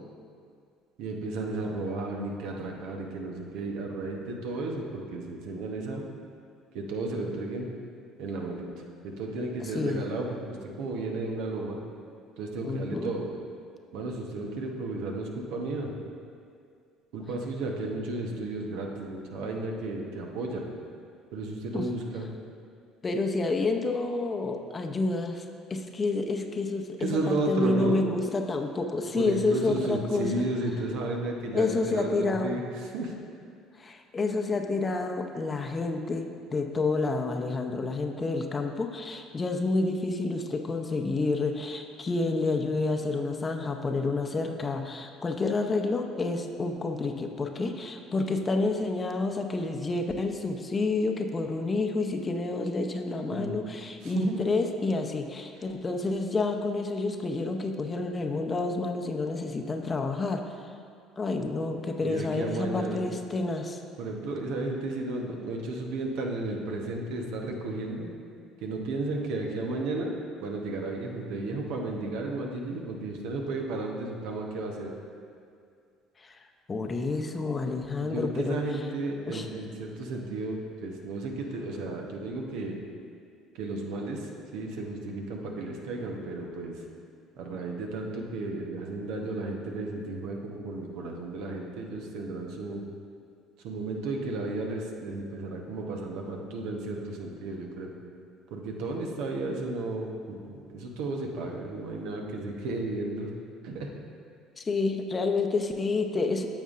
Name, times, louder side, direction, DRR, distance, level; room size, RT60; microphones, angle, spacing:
voice 1, 1.0-6.0 6.7-7.7 8.2-8.7 9.0-11.8 12.4-13.2 13.9-15.9 17.1-20.6 21.3-22.3 27.0-28.0 29.1-33.1 53.3-53.6 54.0-54.4 62.0-63.0 64.0-68.1 68.6-70.1 70.4-74.9 78.0-82.8 83.5-86.8 87.4-92.8 93.6-97.9 98.5-103.3 103.6-103.9, right 2 dB, 70° right, 1 dB, 0.9 m, -33 dB
voice 2, 9.6-10.0 12.6-13.1 21.7-21.9 23.0-25.4 25.7-30.4 31.5-32.5 33.8-60.6 61.2-63.8 76.2-76.4 76.7-78.6 79.3-79.5 99.5-99.6 104.6-106.5, left 3 dB, 30° left, 4 dB, 0.6 m, -29 dB
9.1 x 7.2 x 2.5 m, 2.3 s
hypercardioid pair, 65°, 0 cm